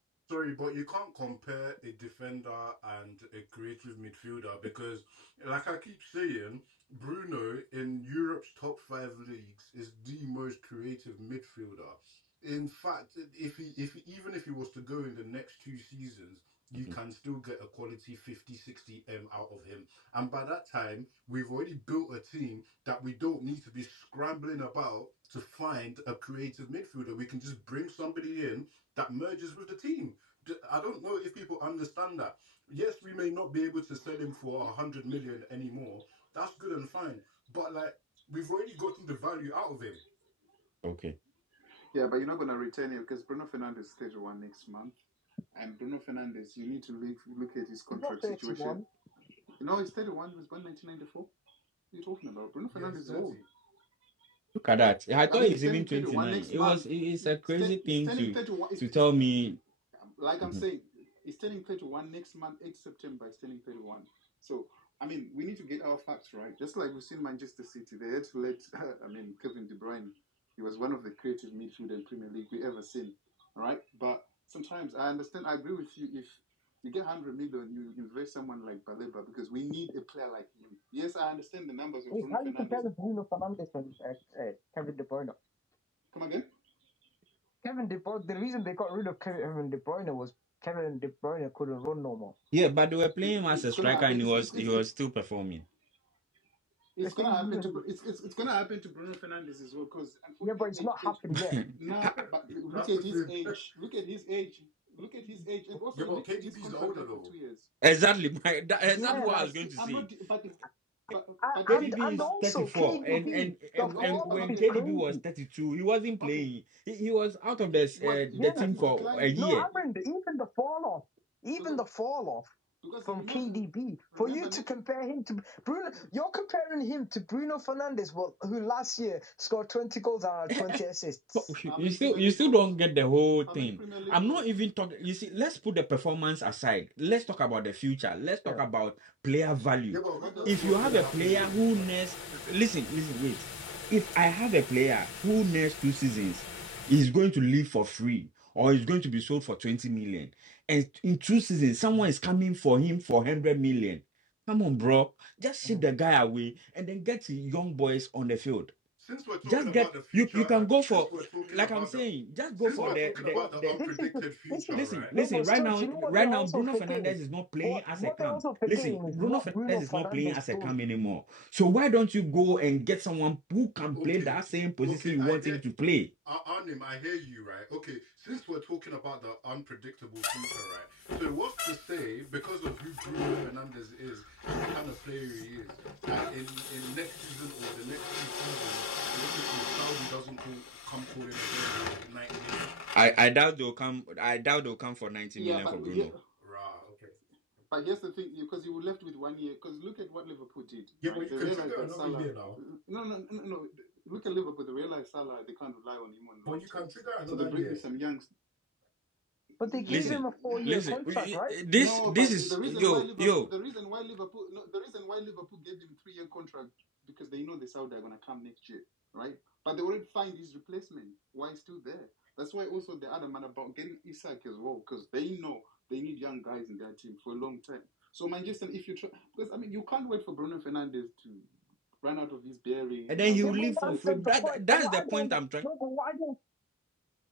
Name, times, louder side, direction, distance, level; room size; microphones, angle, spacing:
voice 1, 0.3-6.6 6.9-16.4 16.7-28.7 29.0-30.1 30.5-36.0 36.3-37.2 37.5-37.9 38.3-40.0 52.7-53.4 102.0-102.3 102.7-103.6 105.9-107.3 139.9-142.0 159.0-162.0 162.6-165.1 173.9-174.4 174.8-175.6 176.3-192.7 196.4-197.1 201.0-202.6 206.4-207.8, left 1 dB, 65° right, 3.2 m, -39 dB
voice 2, 41.6-44.9 45.5-48.8 49.5-51.3 51.9-53.4 55.3-56.8 57.2-57.3 57.6-58.8 59.9-64.1 64.4-70.1 70.6-73.1 73.6-74.2 74.5-76.4 76.8-82.7 86.1-86.5 93.5-94.8 97.0-100.5 100.7-100.8 101.8-107.0 107.3-107.5 109.1-109.5 109.8-110.5 111.1-112.3 113.1-113.4 113.9-114.8 116.2-116.4 117.5-117.7 117.9-119.5 119.7-119.8 121.6-121.8 122.8-123.6 124.1-124.6 125.9-126.0 131.6-132.6 133.5-134.4 140.2-140.8 141.4-141.5 195.4-196.2 197.7-202.3 202.6-206.6 207.3-208.3 209.6-210.8 211.7-216.7 217.2-218.8 219.1-219.4 219.6-222.1 222.4-225.6 225.9-227.8 228.1-231.4 232.0-234.2, right 2 dB, 85° right, 1.5 m, -37 dB
voice 3, 47.9-48.8 82.1-85.3 87.6-90.3 90.6-92.3 97.2-97.8 100.4-101.5 105.2-105.5 108.9-109.5 111.4-113.5 113.8-115.2 118.4-118.7 119.4-121.0 121.4-122.4 123.1-131.5 138.4-138.6 151.9-152.1 155.7-155.8 162.8-163.0 163.3-163.5 163.8-164.2 164.5-164.8 165.1-167.1 167.6-170.7 209.6-211.6 233.4-235.4 235.6-236.4, left 2 dB, 15° left, 0.6 m, -35 dB
voice 4, 54.6-58.3 58.9-59.6 60.5-60.6 92.5-95.6 101.3-101.6 107.8-110.0 111.7-116.6 116.9-119.6 130.5-130.8 131.5-133.8 134.1-138.9 139.2-140.0 140.5-143.4 143.9-148.3 148.6-154.0 154.5-158.6 159.5-159.9 160.1-161.1 161.5-163.7 164.8-168.4 168.7-176.1 192.9-196.0 209.9-210.2 210.6-213.5 233.1-234.4 234.7-235.6, right 3 dB, 35° right, 0.6 m, -28 dB
sound 1, 140.5-147.0, left 5 dB, 55° left, 1.2 m, -42 dB
sound 2, 180.2-193.1, left 5 dB, 70° left, 1.5 m, -38 dB
6.2 x 2.9 x 2.5 m
head